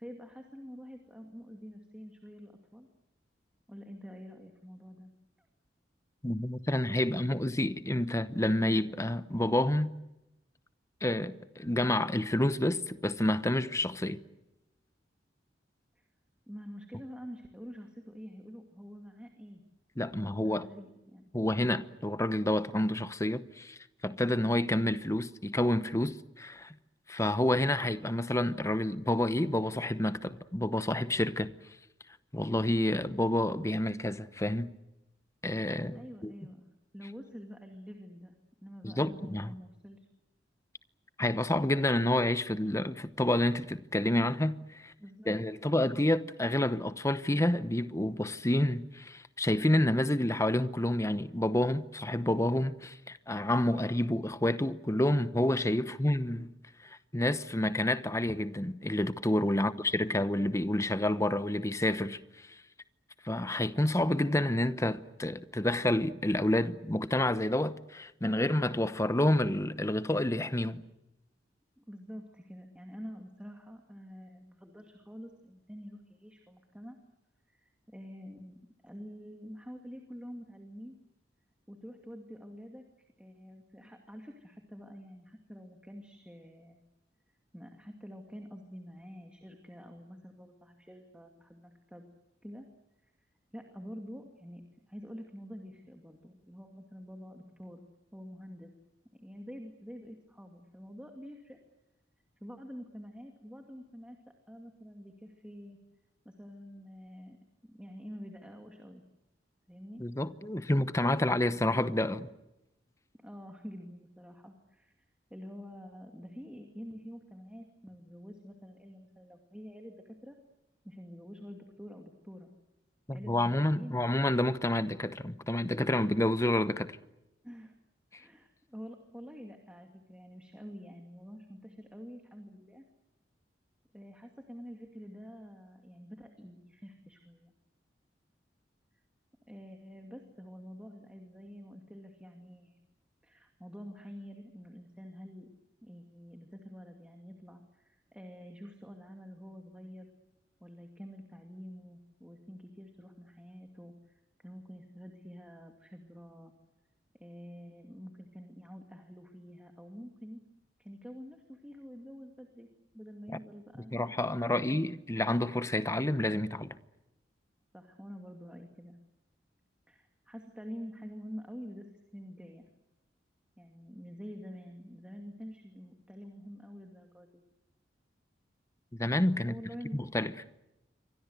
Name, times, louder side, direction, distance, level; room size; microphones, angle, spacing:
voice 1, 0.0-2.9 3.7-5.1 5.4-5.5 16.0-16.1 16.5-19.6 20.1-21.3 35.9-38.3 38.6-40.1 45.0-45.4 59.5-59.8 71.8-77.0 77.4-81.0 81.7-86.8 87.5-92.0 92.4-92.7 93.0-94.6 94.9-97.8 98.1-98.7 99.1-101.6 102.4-104.2 104.5-105.8 106.2-107.4 107.6-109.0 109.7-110.0 113.2-114.9 115.3-120.4 120.8-122.5 123.1-124.0 127.4-127.7 128.2-132.8 133.9-137.5 139.5-142.8 143.2-145.5 145.8-150.2 150.6-156.5 157.1-160.4 160.8-162.7 162.9-164.8 167.7-169.0 169.9-171.9 172.1-172.7 173.6-177.3 179.5-180.0, equal, 5° right, 2.4 m, -47 dB
voice 2, 6.2-9.9 11.0-14.2 20.0-20.7 21.3-23.8 24.0-26.7 27.1-31.5 32.3-34.7 35.4-36.3 38.8-39.5 41.2-44.9 45.3-56.5 56.8-62.6 63.2-70.8 110.0-112.3 123.1-127.0 163.9-166.7 178.9-179.5 179.9-180.3, left 1 dB, 15° left, 1.0 m, -29 dB
28.0 x 24.0 x 8.1 m
head